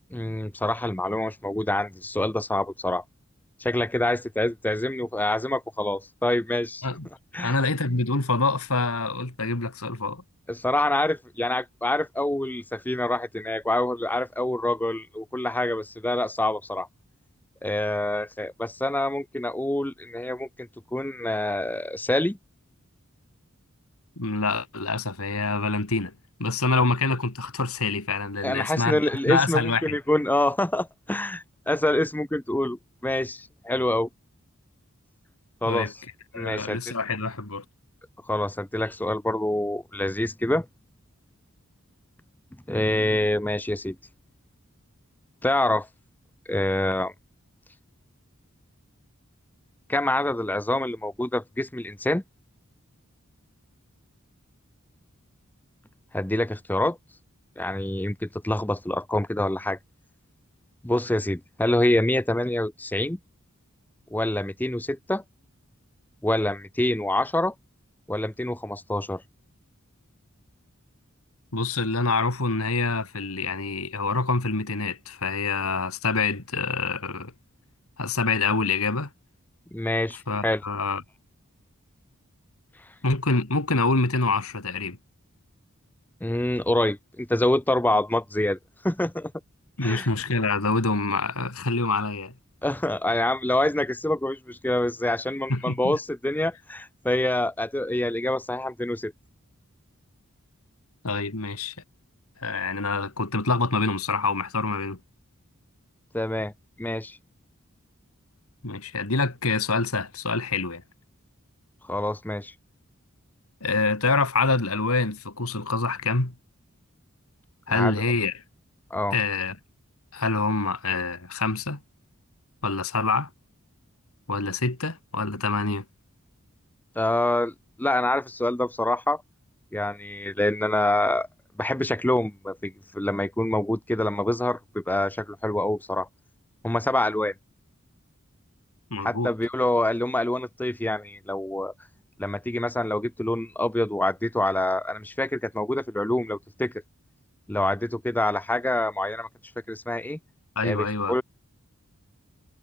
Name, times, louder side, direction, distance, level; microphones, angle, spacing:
voice 1, 0.1-3.0 3.6-6.9 7.3-7.6 10.5-16.9 17.6-22.4 28.4-34.1 35.6-36.0 36.3-36.8 38.3-40.7 42.7-44.0 45.4-45.9 46.5-47.1 49.9-52.2 56.1-57.0 57.6-59.8 60.8-63.2 64.1-65.2 66.2-67.5 68.1-69.2 79.7-80.6 86.2-88.6 88.8-89.3 89.8-90.1 92.6-99.1 106.1-106.5 106.8-107.2 111.9-112.5 117.7-117.9 118.9-119.1 127.0-127.5 127.8-129.2 129.7-131.3 131.6-136.1 136.6-137.3 139.0-141.7 142.2-146.7 147.5-149.3 149.7-150.2 150.6-151.2, left 1 dB, 10° left, 0.6 m, -26 dB
voice 2, 7.4-10.2 24.2-26.1 26.4-29.0 29.3-30.0 35.7-35.9 36.3-37.6 71.5-77.3 78.0-79.1 80.3-81.0 83.0-85.0 89.8-92.3 95.5-96.0 101.0-101.7 102.4-105.0 108.6-110.8 113.6-116.3 117.7-118.3 119.1-119.6 120.1-121.8 122.6-123.3 124.3-125.8 138.9-139.3 150.6-151.1, left 3 dB, 85° left, 2.6 m, -26 dB
head